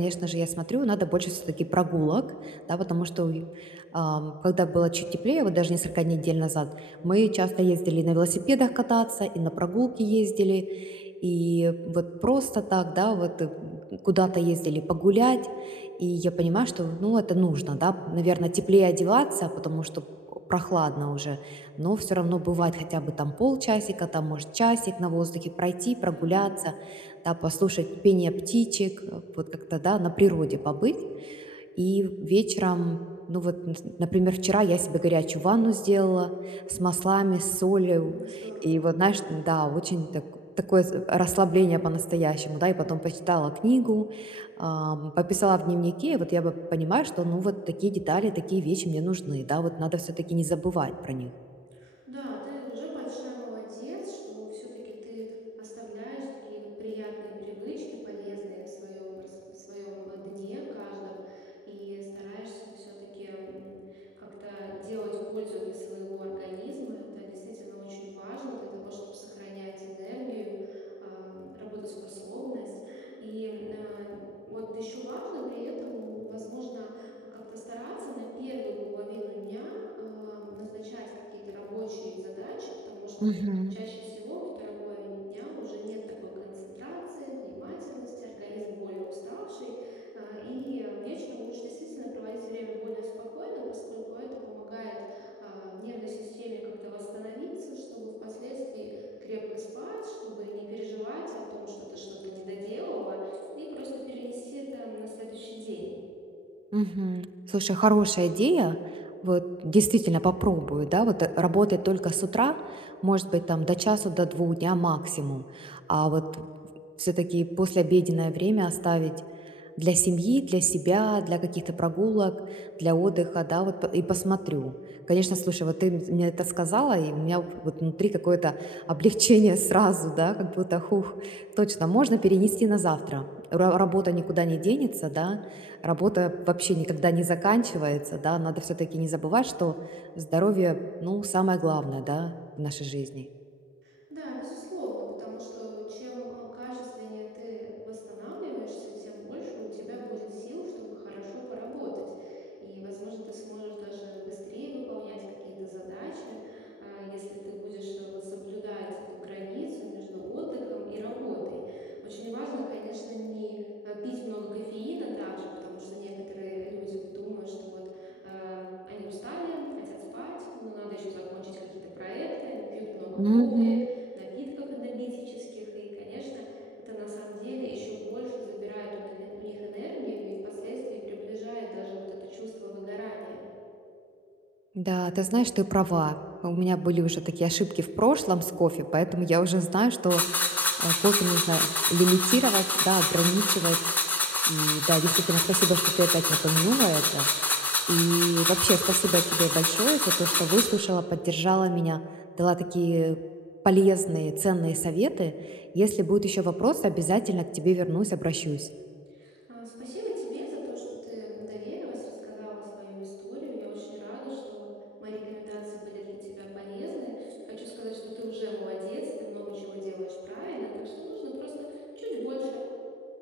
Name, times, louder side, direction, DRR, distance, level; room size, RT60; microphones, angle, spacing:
voice 1, 0.0-20.0 20.5-29.2 29.7-31.0 31.2-33.0 33.3-40.2 40.7-47.5 47.8-51.3 83.2-83.7 106.7-108.8 109.2-116.5 117.0-119.1 119.8-124.7 125.1-133.3 133.5-139.7 140.2-143.3 173.2-173.9 184.7-193.8 194.5-202.0 202.4-203.2 203.6-208.7, right 2 dB, 30° right, 15 dB, 0.7 m, -25 dB
voice 2, 25.9-26.5 38.0-38.8 51.7-55.3 55.6-83.3 83.7-106.0 143.8-173.8 174.1-183.4 209.1-214.7 215.0-222.6, equal, 85° right, -4 dB, 5.4 m, -39 dB
sound 1, 190.1-200.6, left 2 dB, 10° left, 1.7 m, -26 dB
24.5 x 16.0 x 8.4 m, 2.8 s
head